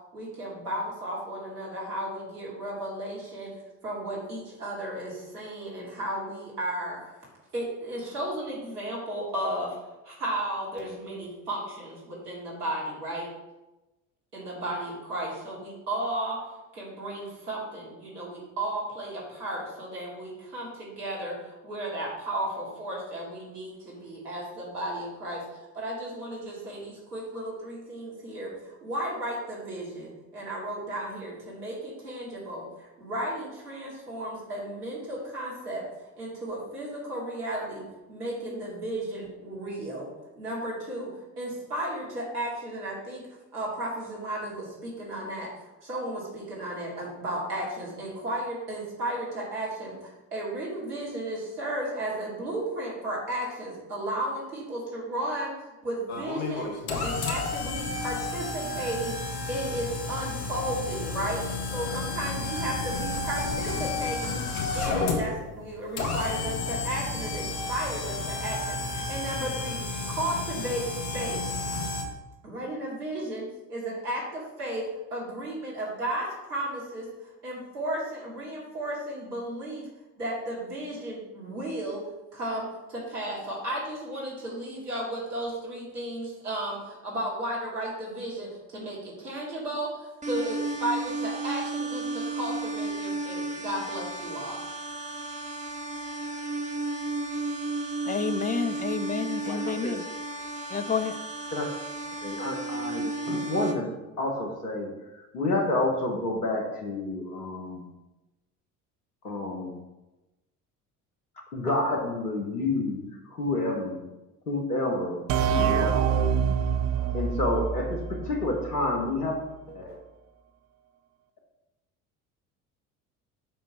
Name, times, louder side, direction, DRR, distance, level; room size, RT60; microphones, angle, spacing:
voice 1, 0.1-3.5 3.8-7.0 7.5-9.8 10.0-13.3 14.3-16.4 16.7-25.4 25.7-35.8 36.2-37.8 38.1-40.1 40.4-41.1 41.4-43.2 43.5-45.5 45.8-56.7 57.0-59.2 59.5-61.4 61.7-64.4 64.7-69.8 70.1-70.8 71.1-71.4 72.4-74.8 75.1-77.1 77.4-79.9 80.2-82.0 82.3-94.6, right 1 dB, 80° right, -5 dB, 2.8 m, -34 dB
sound 1, 56.1-72.0, left 3 dB, 70° left, 1.8 m, -31 dB
sound 2, 90.2-103.7, right 2 dB, 15° right, 1.6 m, -33 dB
voice 2, 98.0-100.1 100.7-101.2, left 6 dB, 20° left, 12 dB, 0.5 m, -30 dB
voice 3, 99.5-99.9 101.5-101.7 102.2-103.9 104.2-107.9 109.2-109.8 111.5-113.0 113.3-114.1 114.5-115.2 115.5-116.2 117.0-119.4 119.7-120.0, left 2 dB, 85° left, 2 dB, 1.3 m, -29 dB
sound 3, 115.3-118.9, right 7 dB, 50° right, 0.9 m, -26 dB
7.5 x 5.8 x 5.6 m, 1.0 s
figure-of-eight pair, 60°, 45 cm